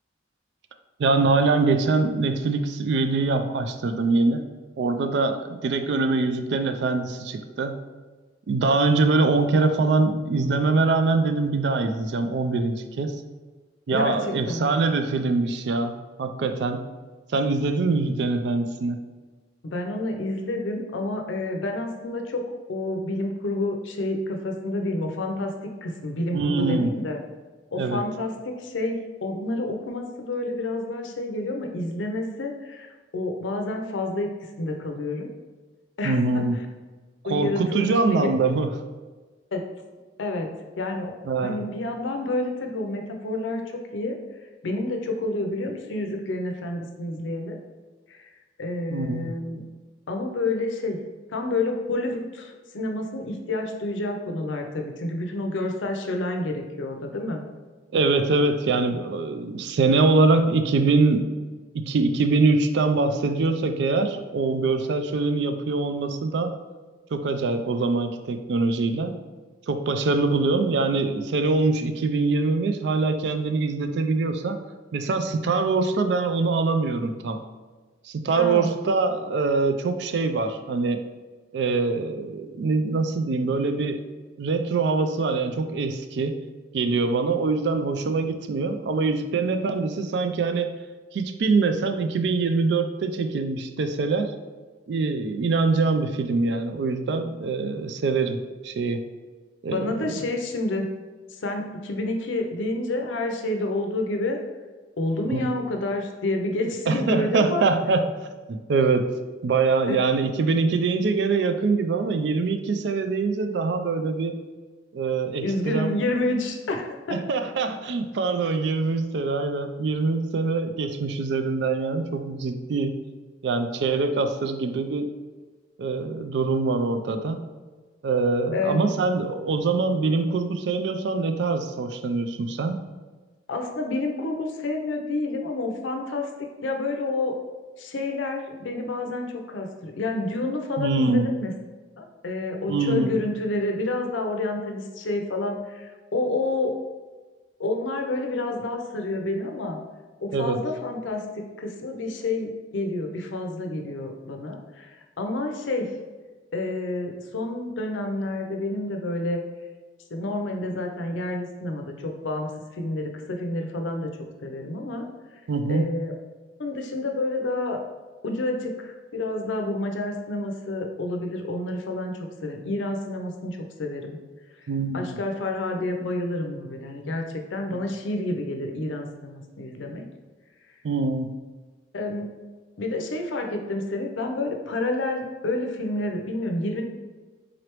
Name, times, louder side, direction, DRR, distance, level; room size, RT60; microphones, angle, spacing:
voice 1, 1.0-4.4 4.8-7.7 8.5-13.2 13.9-16.8 17.3-19.0 26.3-26.9 27.8-28.0 36.0-36.6 37.2-38.7 41.3-41.6 48.9-49.3 57.9-61.3 61.7-66.6 67.1-69.2 69.7-74.6 74.9-77.4 78.0-81.0 81.5-84.0 84.4-86.4 86.7-90.7 91.1-94.3 94.9-98.4 98.6-99.0 99.6-100.2 105.2-105.5 106.9-108.1 108.5-109.1 109.4-114.4 114.9-116.0 117.1-122.9 123.4-125.1 125.8-127.5 128.0-132.8 140.8-141.3 142.7-143.1 150.3-150.6 165.5-165.9 174.7-175.1 177.7-177.8 180.8-181.3, right 3 dB, 65° right, 8 dB, 0.3 m, -24 dB
voice 2, 13.9-14.7 19.6-22.4 22.7-25.5 25.8-27.2 27.7-34.3 34.6-35.3 36.0-36.4 37.2-38.3 39.5-39.6 40.2-40.5 40.8-44.2 44.6-47.6 48.1-48.3 48.6-49.6 50.1-51.0 51.3-57.4 78.4-78.7 99.7-100.9 101.3-104.4 105.0-107.6 109.9-110.0 115.4-117.2 128.5-128.8 133.5-136.3 136.6-137.3 137.8-141.5 142.0-146.7 147.6-149.8 150.2-155.9 156.5-159.4 160.1-164.1 164.4-165.0 165.7-166.1 166.6-167.8 168.2-174.2 174.9-177.2 177.5-180.0 181.9-182.3 182.8-186.8, left 2 dB, 85° left, 3 dB, 0.5 m, -29 dB
3.8 x 3.2 x 2.9 m, 1.3 s
head